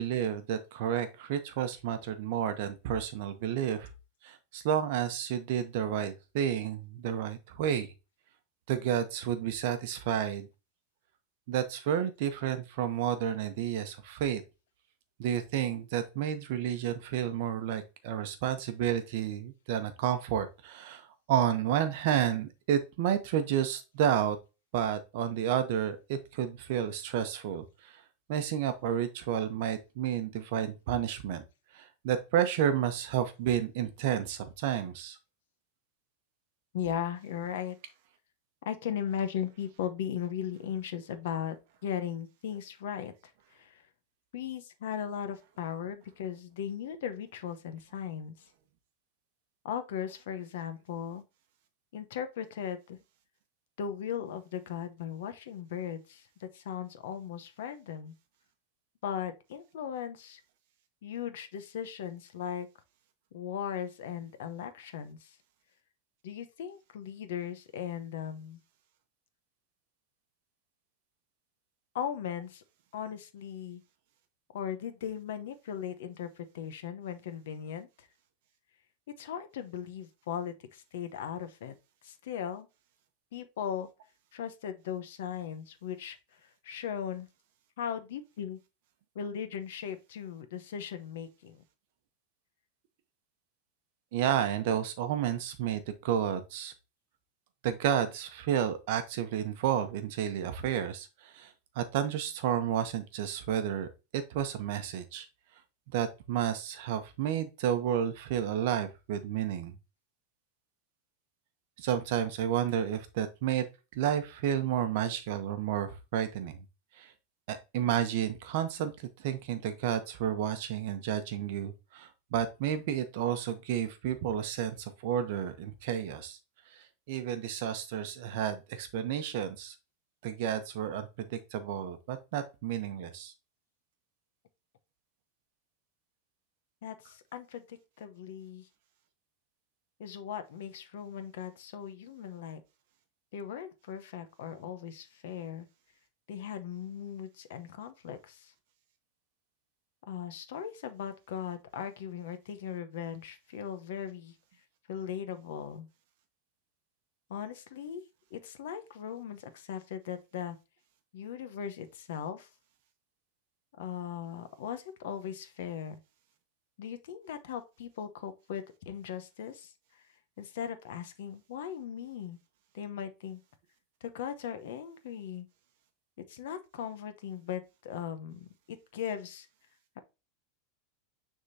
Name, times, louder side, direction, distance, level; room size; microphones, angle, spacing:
voice 1, 0.0-3.9 4.2-7.9 8.7-10.5 11.5-14.4 15.2-24.4 24.7-28.0 28.3-31.4 31.7-35.2 94.1-96.7 97.6-105.3 105.9-109.7 111.8-116.6 116.9-117.1 117.5-126.4 126.7-129.7 130.2-133.3, right 10 dB, 50° right, 0.7 m, -31 dB
voice 2, 36.7-37.7 38.6-41.6 41.8-43.8 44.3-48.3 49.6-51.2 51.9-53.0 53.8-58.1 59.0-60.4 61.0-62.7 63.3-65.4 66.2-68.6 71.9-72.6 72.9-73.8 74.5-78.1 79.2-81.7 82.0-82.7 83.3-83.9 84.3-87.3 87.8-88.6 89.1-91.6 136.8-138.7 140.0-142.6 143.3-145.7 146.3-148.5 150.1-154.3 154.9-155.9 157.3-158.0 158.3-160.6 161.1-162.5 163.8-166.0 166.8-170.0 170.4-172.4 172.7-173.4 174.0-175.5 176.2-179.5, left 9 dB, 75° left, 0.8 m, -38 dB
9.7 x 3.6 x 2.7 m
supercardioid pair, 180°, 0 cm